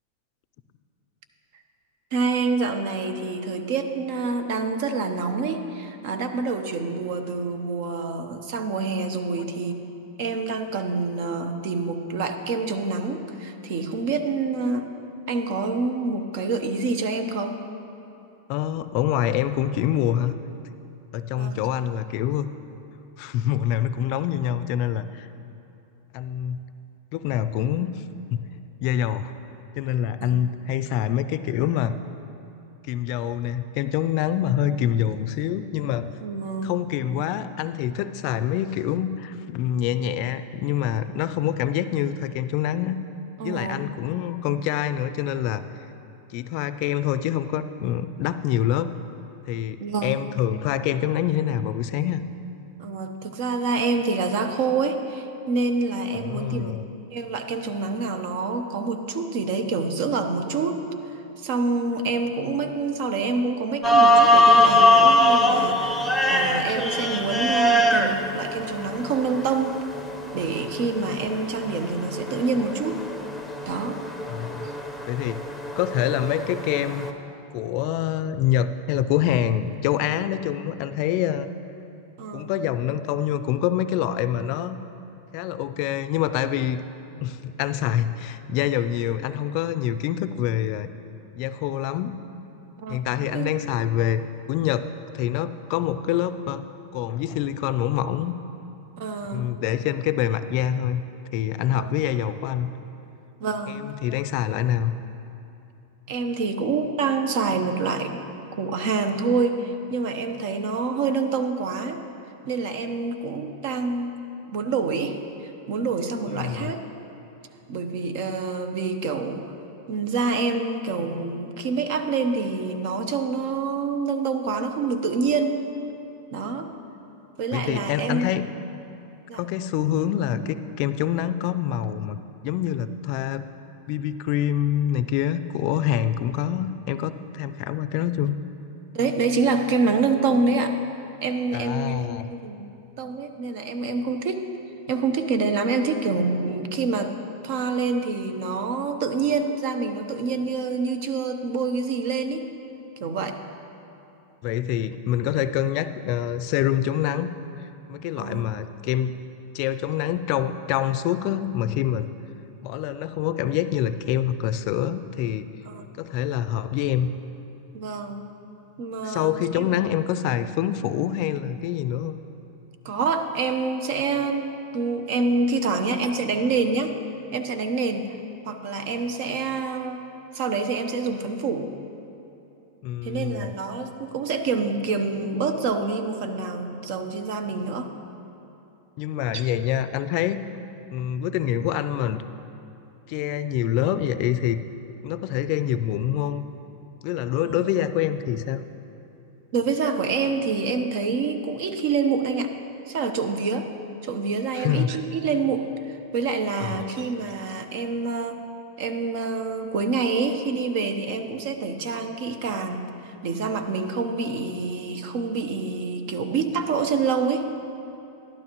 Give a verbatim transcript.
Hai anh dạo này thì thời tiết, a, đang rất là nóng ấy, à, đang bắt đầu chuyển mùa từ mùa sang mùa hè rồi thì em đang cần, ờ, tìm một loại kem chống nắng, thì không biết, ơ, anh có một cái gợi ý gì cho em không? Ờ, ở ngoài em cũng chuyển mùa hả? Ở trong Vâng. chỗ anh là kiểu mùa nào nó cũng nóng như nhau cho nên là anh lúc nào cũng da dầu. Cho nên là anh hay xài mấy cái kiểu mà kiềm dầu nè, kem chống nắng mà hơi kiềm dầu một xíu nhưng mà Ừm, không kiềm quá. Anh thì thích xài mấy kiểu nhẹ nhẹ nhưng mà nó không có cảm giác như thoa kem chống nắng á. ờ, Với lại anh cũng con trai nữa cho nên là chỉ thoa kem thôi chứ không có ừ, đắp nhiều lớp. Thì em vâng. thường thoa kem chống nắng như thế nào vào buổi sáng ha? Ờ, thực ra da em thì là da khô ấy, nên là em muốn tìm một Ừm. kem loại kem chống nắng nào nó có một chút gì đấy, kiểu, dưỡng ẩm một chút. Xong em cũng make sau đấy em cũng có make up một chút để đi làm nữa, nên là, ờ, em sẽ muốn, ơ, tìm một loại kem chống nắng không nâng tông, để khi mà em trang điểm thì nó sẽ tự nhiên một chút. Đó. Ờ, vậy thì có thể là mấy cái kem của Nhật hay là của Hàn, châu Á nói chung á, anh thấy ờ, Ờ, cũng có dòng nâng tông nhưng mà cũng có mấy cái loại mà nó khá là ok. Nhưng mà tại vì anh xài da dầu nhiều, anh không có nhiều kiến thức về ờ, da khô lắm. ờ, Hiện tại thì anh nhưng đang xài về của Nhật, thì nó có một cái lớp ờ, cồn với silicone mỏng mỏng ờ, ừm, để trên cái bề mặt da thôi, thì anh hợp với da dầu của anh. Em vâng. thì đang xài loại nào? Em thì cũng đang xài một loại của Hàn thôi, nhưng mà em thấy nó hơi nâng tông quá, nên là em cũng đang muốn đổi ý, muốn đổi sang một loại Ừm. khác. Bởi vì ờ, vì kiểu ừ, da em kiểu khi make up lên thì nó trông nó nâng tông quá, nó không được tự nhiên. Đó. Với Vậy lại thì là em anh em thấy có dạ. cái xu hướng là cái kem chống nắng có màu mà giống như là thoa bê bê cream này kia của Hàn cũng có, em có tham khảo qua cái đó chưa? Đấy, đấy chính là kem nắng nâng tông đấy ạ. Em em em À, em dùng tông ấy nên là em em không thích. Em không thích cái đấy lắm, em thích kiểu khi mà thoa lên thì nó tự nhiên, da mình nó tự nhiên như như chưa bôi cái gì lên ý. Kiểu vậy. vậy thì mình có thể cân nhắc ờ, serum chống nắng, mấy cái Ờ, loại mà kem treo chống nắng trong trong suốt á, mà khi mà bỏ lên nó không có cảm giác như là kem hoặc là sữa thì ờ, có thể là hợp với em. vâng. Mà Sau khi chống nắng em em có xài phấn phủ hay là cái gì nữa không? có ạ, em sẽ em thi thoảng nhé, em sẽ đánh nền nhé. Em sẽ đánh nền hoặc là em sẽ sau đấy thì em sẽ dùng phấn phủ. Thế nên là Ừm, nó cũng sẽ kiềm kiềm bớt dầu đi một phần nào, dầu trên da mình nữa. nhưng mà như vậy nha, anh thấy ừm, với kinh nghiệm của anh mà che nhiều lớp như vậy thì nó có thể gây nhiều mụn không? Với là đối đối với da của em thì sao? Đối với da của em thì em thấy cũng ít khi lên mụn anh ạ. Chắc là trộm vía, trộm vía da em ít ít lên mụn. Với lại là Ờ. khi mà em ờ, em ờ, cuối ngày ấy, khi đi về thì em cũng sẽ tẩy trang kỹ càng để da mặt mình không bị không bị kiểu bít tắc lỗ chân lông ấy.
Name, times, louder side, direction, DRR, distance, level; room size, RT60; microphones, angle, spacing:
voice 1, 2.1-9.8 10.2-14.9 15.3-17.6 21.4-21.6 30.2-30.4 36.2-36.7 43.4-43.8 49.8-50.3 52.8-56.8 57.1-60.9 61.4-69.7 70.3-73.0 73.7-74.0 74.6-74.7 82.2-82.5 92.8-93.0 93.3-93.5 99.0-99.5 101.7-101.9 103.4-103.8 106.1-108.3 108.6-112.0 112.4-114.1 114.5-115.2 115.4-116.8 117.7-119.5 119.9-125.6 126.3-126.7 127.4-128.3 129.3-129.4 138.9-140.8 141.2-142.7 143.0-144.5 144.9-147.2 147.4-152.4 153.0-153.4 158.2-158.4 165.6-165.8 167.7-168.3 168.8-169.8 172.8-177.0 177.3-178.1 178.4-180.1 180.3-181.7 183.0-187.9 189.3-189.5 197.4-197.6 199.5-202.5 202.9-203.7 204.0-208.4 208.8-217.5, right 4 dB, 60° right, 8 dB, 0.8 m, -26 dB
voice 2, 18.5-20.4 21.1-22.5 23.2-25.3 26.1-26.6 27.1-28.0 28.3-28.4 28.8-29.3 29.8-31.9 32.9-36.1 36.6-43.0 43.4-45.6 46.3-48.9 49.5-52.2 56.1-56.9 74.3-74.7 75.1-75.4 75.7-77.1 77.5-81.5 82.3-84.8 85.3-86.8 87.2-90.9 91.3-92.1 92.9-94.2 94.5-94.9 95.1-96.7 96.9-98.3 99.3-101.0 101.3-102.7 103.7-104.9 116.3-116.7 127.5-128.5 129.4-132.2 132.4-133.4 133.9-138.4 141.5-142.3 154.4-157.3 157.9-159.2 159.5-162.1 162.6-165.5 166.0-167.1 169.0-172.2 182.8-183.5 189.0-190.4 190.9-192.2 193.1-194.6 195.0-196.4 197.0-198.6 204.5-205.0 206.6-206.9, left 11 dB, 55° left, 13 dB, 0.4 m, -25 dB
sound 1, 63.8-77.1, left 1 dB, 5° right, 0.7 m, -21 dB
12.0 x 11.5 x 3.0 m, 2.9 s
hypercardioid pair, 125°, 0 cm